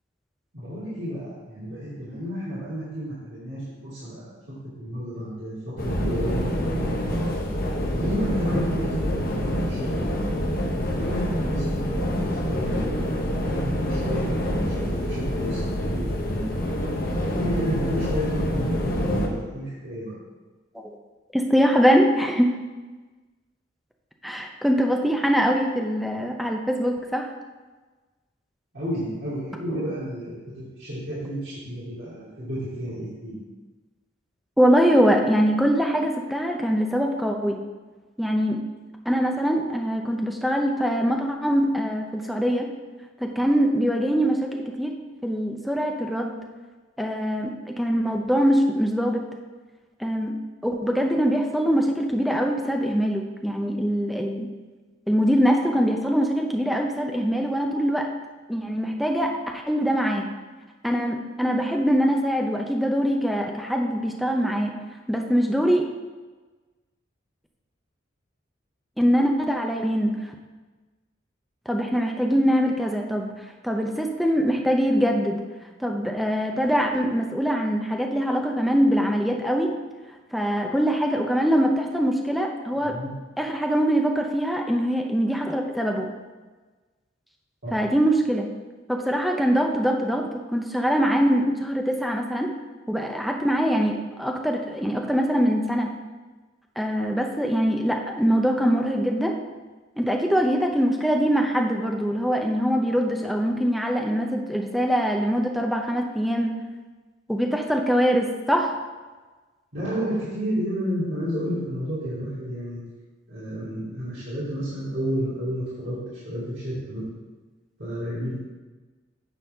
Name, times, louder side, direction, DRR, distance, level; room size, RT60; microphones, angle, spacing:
voice 1, 0.5-4.3 4.8-7.2 7.9-10.4 10.8-16.7 17.2-20.2 28.7-33.4 82.8-83.1 87.6-87.8 109.7-112.8 113.3-117.0 117.8-118.3, equal, 70° right, -12 dB, 2.9 m, -31 dB
sound 1, 5.8-19.3, equal, 50° left, 1.1 m, -26 dB
voice 2, 21.3-22.5 24.2-27.3 34.6-37.6 38.2-38.6 39.1-42.7 43.2-45.0 45.2-46.4 47.0-49.2 50.0-50.3 50.6-54.5 55.1-58.1 58.5-59.3 59.7-60.3 60.8-64.7 65.1-65.8 69.0-70.2 71.7-73.3 73.6-75.4 75.8-79.7 80.3-82.9 83.4-86.1 87.7-88.5 88.9-92.5 92.9-95.9 96.8-99.3 100.0-106.5 107.3-108.7, equal, ahead, 1 dB, 0.7 m, -23 dB
9.2 x 4.1 x 5.5 m, 1.3 s
head